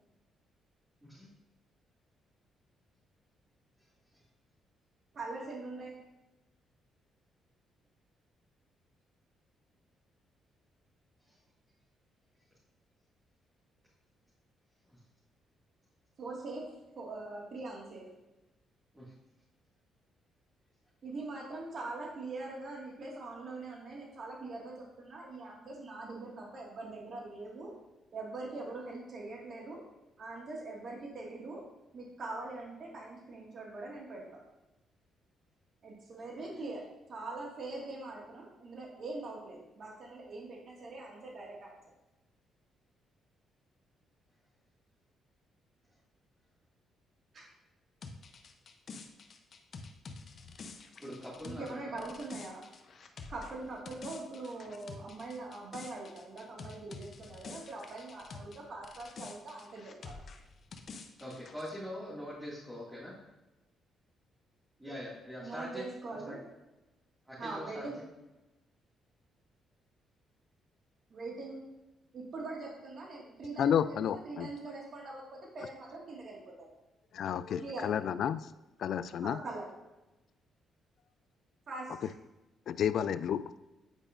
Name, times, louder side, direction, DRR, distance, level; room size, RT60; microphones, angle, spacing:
voice 1, 5.1-6.0 16.2-16.7 17.0-18.0 21.0-27.7 28.1-29.8 30.2-31.6 31.9-34.4 35.8-36.8 37.1-41.8 47.3-47.5 51.4-52.6 53.3-60.2 65.4-66.4 67.4-68.0 71.1-71.7 72.1-76.7 77.6-77.9 79.2-79.7 81.7-82.1, right 2 dB, 50° right, -2 dB, 1.9 m, -42 dB
sound 1, 48.0-58.6 58.8-61.7, left 4 dB, 50° left, 0.7 m, -48 dB
voice 2, 51.0-52.2 61.2-63.1 64.8-65.8 66.1-66.3 67.3-67.9, equal, 10° right, -9 dB, 2.2 m, -43 dB
voice 3, 73.6-74.5 77.1-78.5 78.8-79.4 82.7-83.4, left 9 dB, 70° left, 15 dB, 0.3 m, -31 dB
9.0 x 4.9 x 2.6 m, 1.0 s
cardioid pair, 90°, 0 cm